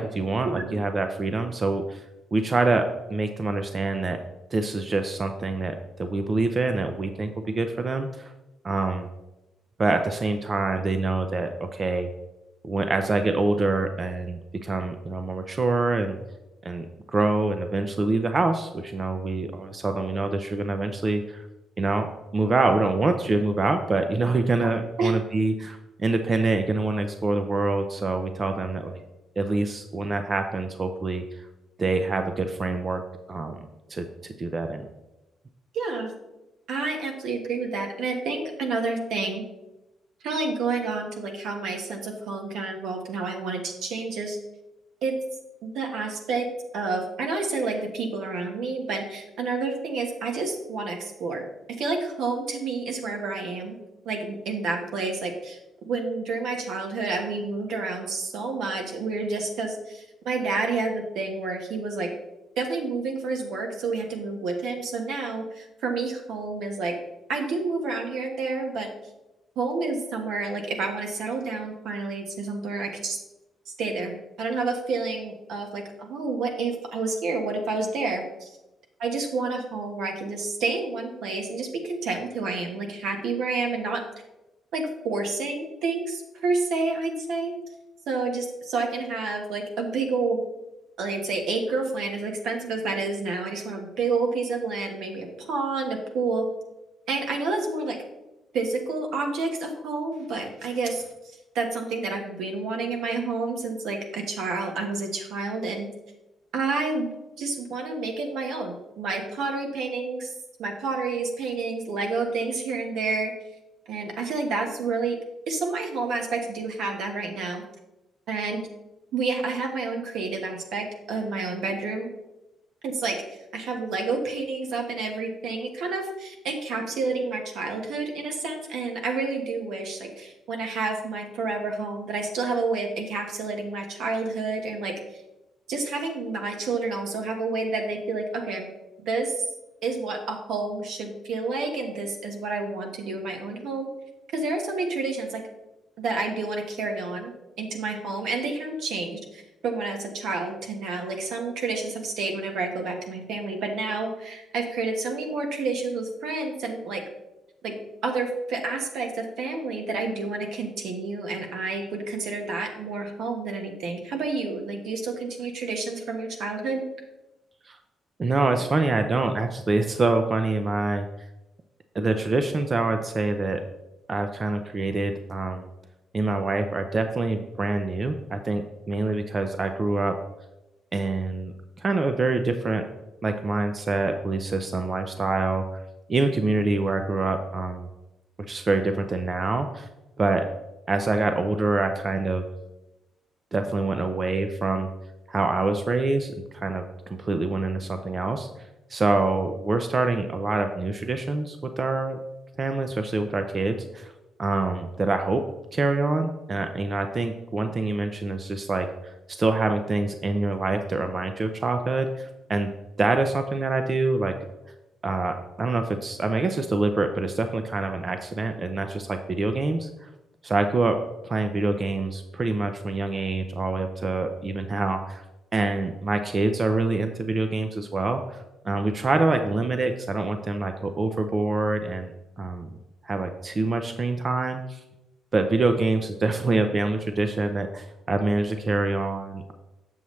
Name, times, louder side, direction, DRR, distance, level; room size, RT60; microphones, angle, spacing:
voice 1, 0.0-2.0 2.3-4.2 4.5-8.3 8.6-9.1 9.8-12.1 12.6-16.2 16.6-21.4 21.8-22.1 22.3-29.0 29.4-31.2 31.8-33.0 33.3-33.6 33.9-34.9 167.7-167.8 168.2-171.1 171.9-173.6 174.1-175.7 176.1-180.1 180.9-182.8 183.2-185.6 186.1-187.9 188.4-189.9 190.2-190.5 190.9-192.4 193.5-194.9 195.3-198.5 198.9-202.2 202.6-204.1 204.4-205.4 205.7-212.7 213.0-214.3 215.0-220.1 220.4-221.0 221.2-225.2 225.5-232.1 232.4-232.7 233.0-234.8 235.3-239.5, right 3 dB, 35° right, 7 dB, 0.5 m, -25 dB
voice 2, 35.7-36.1 36.7-39.4 40.2-44.4 45.0-45.2 45.6-46.5 46.7-51.4 51.7-53.8 54.0-55.6 55.8-62.1 62.6-66.9 67.3-68.9 69.6-73.2 73.8-78.5 79.0-84.0 84.7-87.5 88.1-90.4 91.0-96.5 97.1-98.0 98.5-105.9 106.5-110.3 110.6-113.3 113.9-115.1 115.5-117.6 118.3-118.7 119.1-122.1 122.8-135.2 135.7-138.7 139.0-139.4 139.8-143.9 144.3-145.4 146.0-147.3 147.6-157.0 157.6-157.7 158.0-166.9, right 3 dB, 80° right, 3 dB, 1.2 m, -29 dB
7.1 x 6.8 x 3.1 m, 0.98 s
cardioid pair, 90°, 0 cm